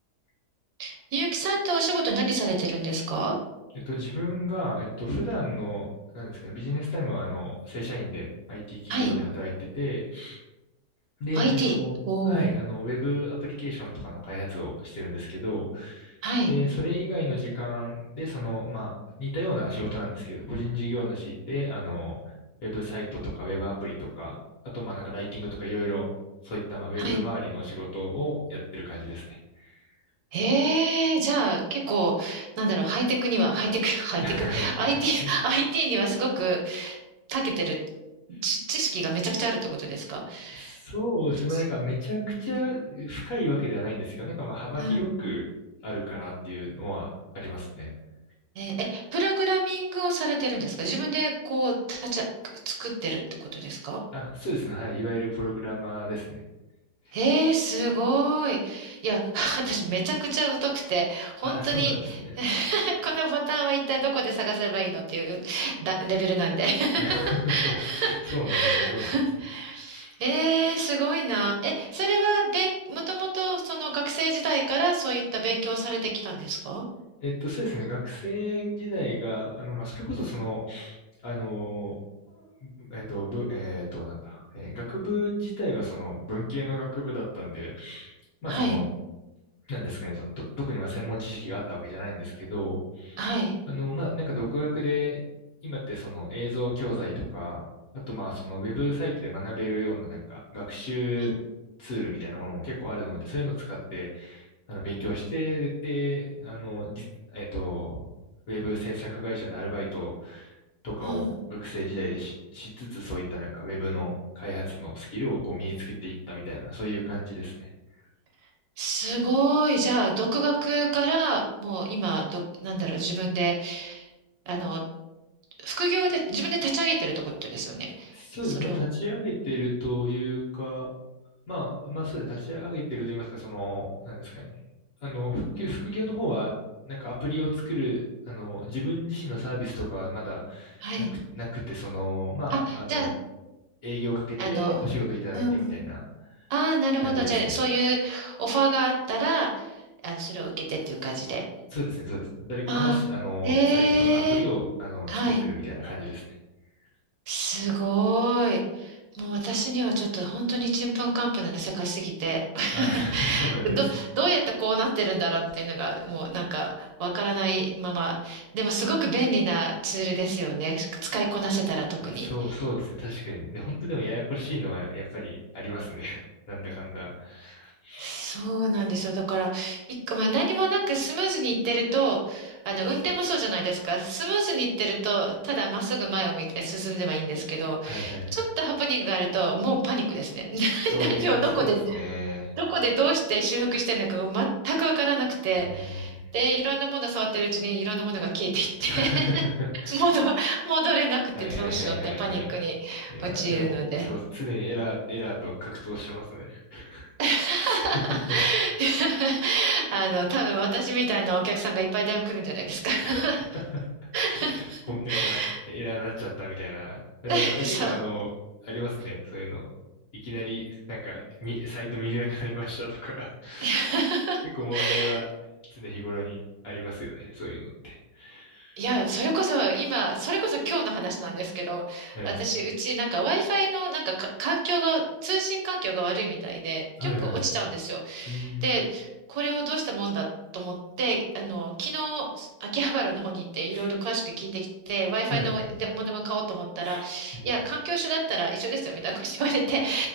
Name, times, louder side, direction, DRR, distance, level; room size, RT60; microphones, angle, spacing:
voice 1, 0.8-3.4 8.9-9.1 11.3-11.8 12.1-12.5 16.2-16.5 27.0-27.2 30.3-37.0 37.3-37.8 38.4-40.8 41.5-41.6 42.1-42.5 44.8-45.1 48.6-52.2 52.7-54.0 57.1-67.2 67.5-76.8 88.5-88.8 93.2-93.6 101.2-101.3 111.0-111.3 118.8-124.1 124.5-124.8 125.6-128.1 128.4-128.8 140.8-141.1 142.5-143.1 144.4-144.8 145.3-145.8 146.5-149.8 150.0-151.4 152.7-153.0 153.4-154.5 155.1-155.4 157.3-172.6 173.7-173.8 178.0-179.8 180.1-192.0 192.6-199.4 199.9-204.0 207.2-213.4 214.1-214.8 215.1-215.6 217.3-217.9 223.6-224.4 224.7-225.2 228.8-240.2 240.5-250.1, right 3 dB, 75° right, 0 dB, 1.1 m, -27 dB
voice 2, 3.7-5.9 6.1-10.4 11.2-16.2 16.5-22.3 22.6-24.3 24.7-26.0 26.4-29.9 34.2-35.3 38.3-38.4 40.5-45.4 45.8-47.1 47.3-47.9 54.1-56.4 57.0-57.2 61.4-62.3 67.0-69.1 69.7-70.2 77.2-82.0 82.3-88.2 88.4-88.8 89.7-93.3 93.7-95.2 95.6-97.6 97.9-101.3 101.8-107.1 107.3-108.1 108.5-110.6 110.8-117.7 128.1-130.9 131.5-134.5 135.0-141.0 141.3-143.1 143.8-146.4 147.0-147.6 151.7-155.1 155.4-156.2 162.7-163.9 172.0-178.1 187.8-188.4 190.7-192.5 195.6-196.3 198.9-200.2 201.3-202.5 203.1-207.1 207.5-208.4 208.9-209.5 213.0-213.9 214.2-215.4 215.7-218.3 218.6-219.7 220.2-224.0 224.5-225.2 225.7-228.8 232.1-232.4 234.9-235.0 237.0-237.4 238.2-238.7 243.7-243.9 245.3-245.5 246.8-247.1 247.3-247.4, left 1 dB, 65° left, -6 dB, 1.1 m, -32 dB
2.9 x 2.4 x 2.6 m, 1.0 s
omnidirectional pair, 1.8 m